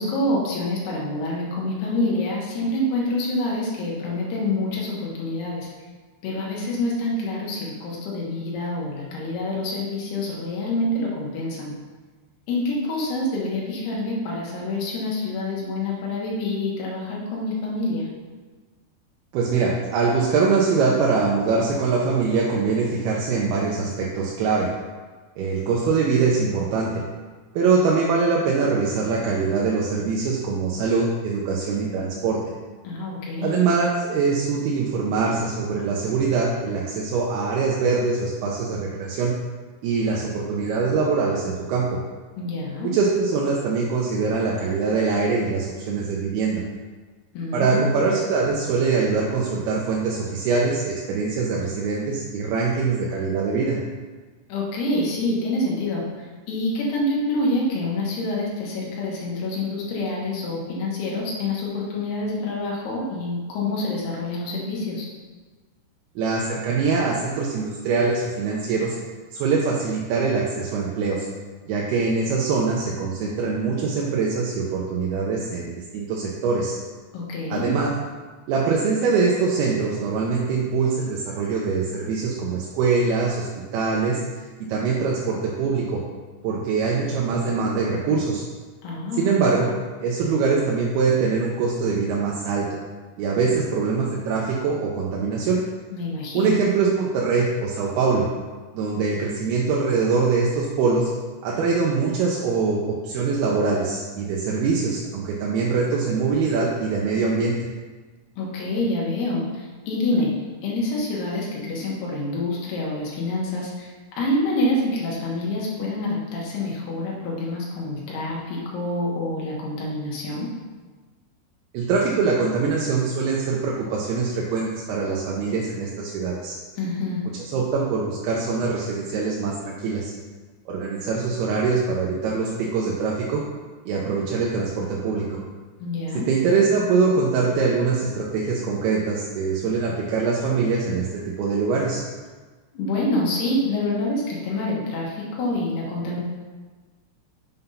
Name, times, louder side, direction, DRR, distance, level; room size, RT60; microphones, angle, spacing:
voice 1, 0.0-5.7 6.2-11.7 12.5-18.1 32.9-33.5 42.4-42.9 47.3-47.9 54.5-65.1 77.1-77.7 88.8-89.3 95.9-96.6 108.4-110.3 110.6-120.5 126.8-127.2 135.8-136.3 142.7-146.2, left 2 dB, 85° left, -4 dB, 3.6 m, -27 dB
voice 2, 19.3-24.7 25.4-27.0 27.5-32.4 33.4-39.3 39.8-42.0 42.8-46.6 47.5-53.8 66.2-69.0 69.3-71.3 71.7-76.7 77.5-77.9 78.5-83.5 83.7-84.2 84.7-86.0 86.4-88.4 89.1-89.7 90.0-92.7 93.2-95.6 96.3-98.3 98.7-101.1 101.4-107.6 121.7-126.6 127.5-130.1 130.7-133.4 133.9-135.4 136.1-142.0, right 4 dB, 80° right, -3 dB, 2.7 m, -23 dB
7.8 x 4.0 x 5.5 m, 1.4 s
omnidirectional pair, 4.5 m